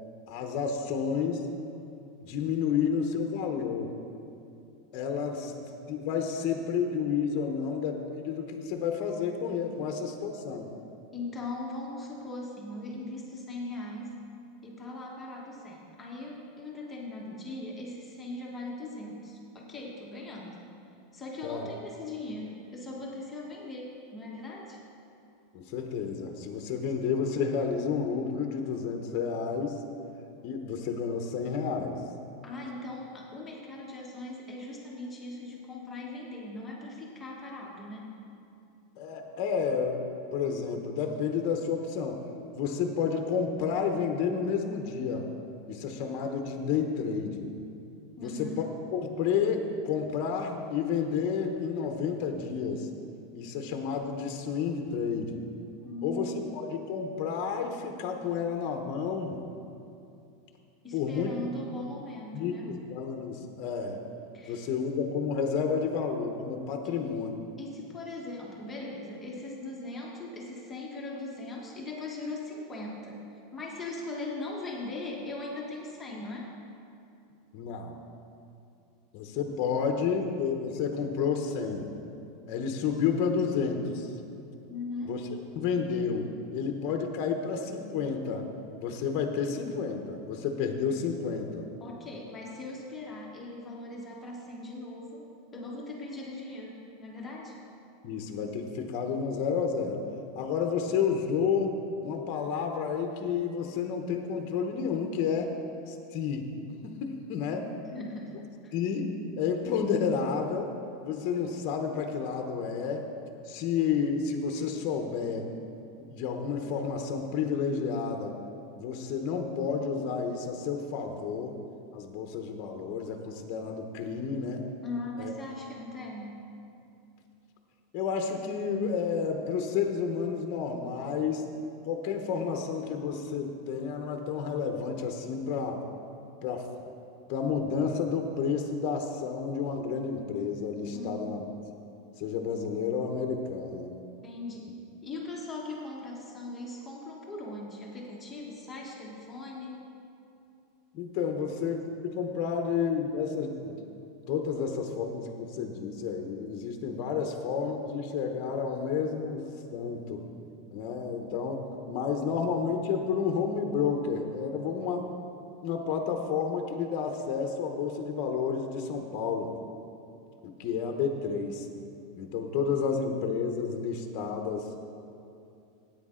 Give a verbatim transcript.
as ações diminuírem o seu valor. Elas vai ser prejuízo ou não, depende do que você vai fazer com, ele, com essa situação. Então, vamos supor assim, eu invisto cem reais e tá lá parado cem. Aí, em um determinado dia, esse cem já vale duzentos. Ok, tô ganhando. Só que eu não tenho esse dinheiro. Eu só vou ter se eu vender, não é verdade? Com certeza. Se você vender, você realiza um lucro de duzentos reais e você ganhou cem reais. Ah, então o mercado de ações é justamente isso de comprar e vender, não é para ficar parado, né? É, é, por exemplo, depende da sua opção. Você pode comprar e vender no mesmo dia. Isso é chamado de day trade. Você uhum. pode comprar, comprar e vender em noventa dias. Isso é chamado de swing trade. Ou você pode comprar e ficar com ela na mão esperando um bom momento, anos, né? É, você usa como reserva de valor, como patrimônio. E se, por exemplo, beleza, esses duzentos, esses cem virou duzentos e depois virou cinquenta. Mas se eu escolher não vender, eu ainda tenho cem, não é? Não. Você pode, você comprou cem. Ele subiu para duzentos. Uhum. Você vendeu. Ele pode cair para cinquenta. Você vai ter cinquenta. Você perdeu cinquenta. Ok, mas se eu esperar ele valorizar para cem de novo, eu não vou ter perdido dinheiro, não é verdade? Isso, vai ter ficado no zero a zero. Agora você usou uma palavra aí que você não tem controle nenhum, que é se, né? Se é imponderável, você não sabe para que lado é. Se, se você souber de alguma informação privilegiada, você não pode usar isso a seu favor. As bolsas de valores é considerado crime, né? Ah, mas é. Você acha que não tem? Eu acho que é, para os seres humanos normais, qualquer informação que você tenha não é tão relevante assim para a mudança do preço da ação de uma grande empresa listada na bolsa, seja brasileira ou americana. Entendi. E o pessoal que compra ação, eles compram por onde? Aplicativo, site, telefone? Então, você pode comprar de essas, todas essas formas que você disse aí. Existem várias formas de chegar ao mesmo santo, né? Então, mas normalmente é por um home broker, é uma, uma plataforma que lhe dá acesso à Bolsa de Valores de São Paulo, que é a B três. Então, todas as empresas listadas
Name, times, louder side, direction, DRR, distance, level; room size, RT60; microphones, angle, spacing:
voice 1, 0.3-1.5 2.2-3.9 4.9-10.7 21.4-21.7 25.5-29.8 30.4-32.0 39.0-42.2 42.5-45.3 45.7-47.5 48.2-48.5 48.9-52.9 53.3-55.4 56.0-59.4 60.9-61.3 62.3-64.0 64.5-67.3 77.5-78.0 79.1-81.9 82.5-84.1 85.1-85.2 85.5-88.5 88.8-91.7 98.0-100.0 100.3-105.5 105.9-106.5 106.8-107.7 108.7-110.7 111.0-113.1 113.5-115.5 116.1-118.4 118.8-121.5 121.9-124.6 125.2-125.3 127.9-131.5 131.8-135.8 136.4-136.7 137.3-141.4 142.2-143.9 150.9-153.8 154.3-159.5 159.7-160.2 160.7-165.1 165.6-169.5 170.4-171.7 172.2-174.7, left 6 dB, 45° left, 4 dB, 0.9 m, -31 dB
voice 2, 11.1-14.1 14.6-20.6 21.1-24.8 32.4-38.1 48.2-48.6 55.8-56.5 60.8-62.8 64.3-64.6 66.8-66.9 67.6-76.5 84.7-85.2 91.8-97.6 107.8-108.7 124.8-126.4 140.9-141.4 144.2-144.7 145.0-149.9 157.3-157.4, left 2 dB, 15° left, -3 dB, 1.4 m, -40 dB
13.5 x 9.0 x 3.8 m, 2.6 s
supercardioid pair, 155°, 0 cm